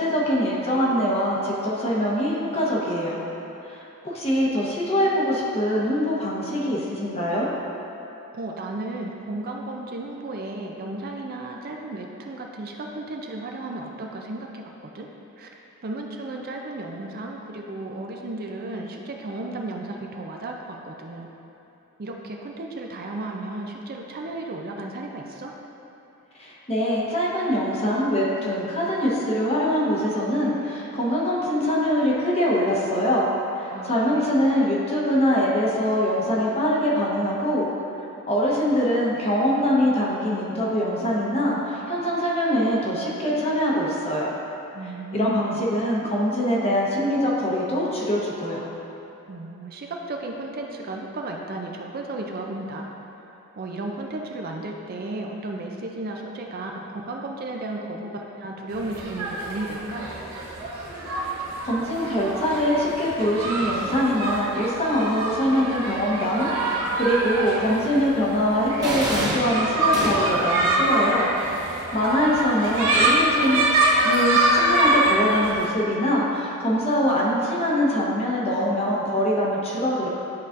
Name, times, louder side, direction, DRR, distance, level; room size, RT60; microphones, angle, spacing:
voice 1, 0.0-3.2 3.6-7.5 26.4-33.3 33.6-37.7 38.3-44.3 45.1-48.6 61.3-61.4 61.6-71.3 71.6-73.6 74.0-80.1, equal, 30° left, -4 dB, 0.9 m, -23 dB
voice 2, 8.3-15.1 15.4-15.5 15.8-21.3 22.0-25.5 33.7-34.3 44.7-45.6 49.3-52.9 53.6-60.1, right 2 dB, 45° right, 1 dB, 0.4 m, -34 dB
sound 1, 58.7-75.6, right 2 dB, 90° right, 1.0 m, -25 dB
sound 2, 68.8-70.6, right 1 dB, 20° right, 0.8 m, -27 dB
10.5 x 4.0 x 2.5 m, 2.9 s
head